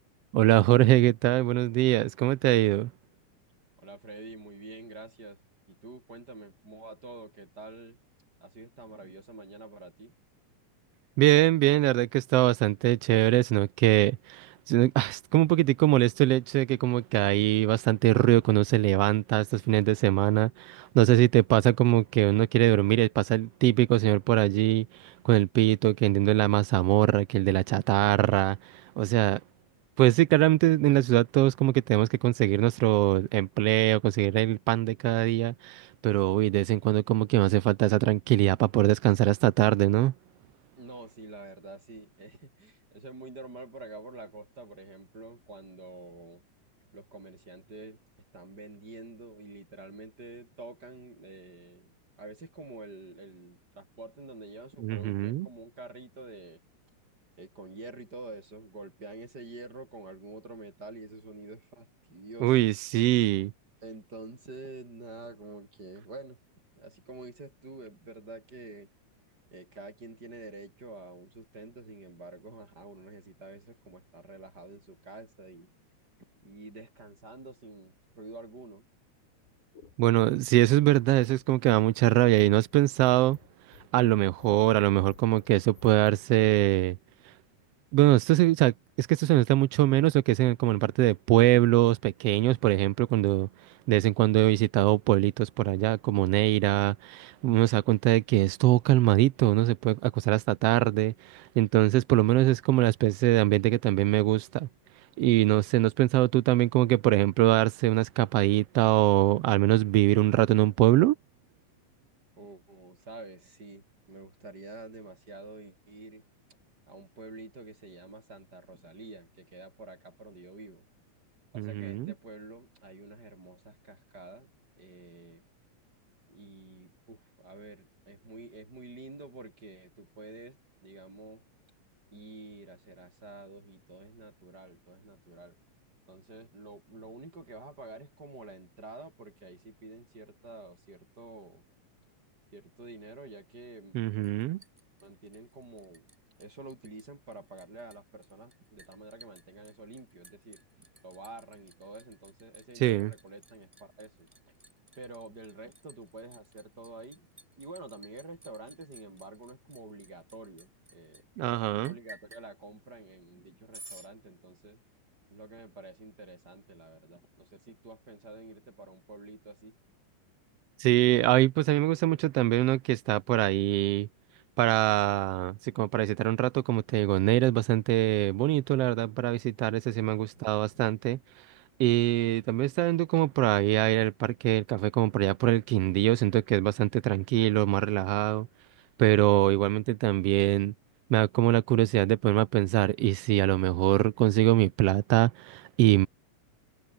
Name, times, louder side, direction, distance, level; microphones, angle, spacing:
voice 1, 0.3-2.9 11.2-29.4 30.0-40.1 54.8-55.5 62.4-63.5 80.0-83.4 83.9-87.0 87.9-93.5 93.9-104.7 105.2-111.1 121.6-122.1 143.9-144.6 152.8-153.1 161.4-161.9 170.8-174.1 174.6-181.2 181.8-188.5 189.0-190.7 191.1-196.1, right 16 dB, 80° right, 1.4 m, -23 dB
voice 2, 3.8-5.4 5.7-8.0 8.4-10.1 40.8-46.4 46.9-48.0 48.3-51.9 52.2-56.6 57.4-62.7 63.8-66.4 66.7-68.9 69.5-75.7 76.4-78.8 112.4-116.2 116.9-120.8 121.5-124.5 124.8-125.4 126.3-130.6 130.8-131.4 132.1-135.6 136.1-141.6 142.5-144.0 145.0-146.1 146.4-154.3 155.0-157.3 157.6-161.3 161.7-164.8 165.3-169.7 180.3-180.8, right 2 dB, 30° right, 6.4 m, -47 dB
sound 1, 79.4-86.3, left 6 dB, 80° left, 5.3 m, -57 dB
Liquid, 144.2-146.2 146.4-147.1 147.3-161.2 161.8-162.5 163.7-164.1, right 2 dB, 10° right, 2.7 m, -53 dB
omnidirectional pair, 3.4 m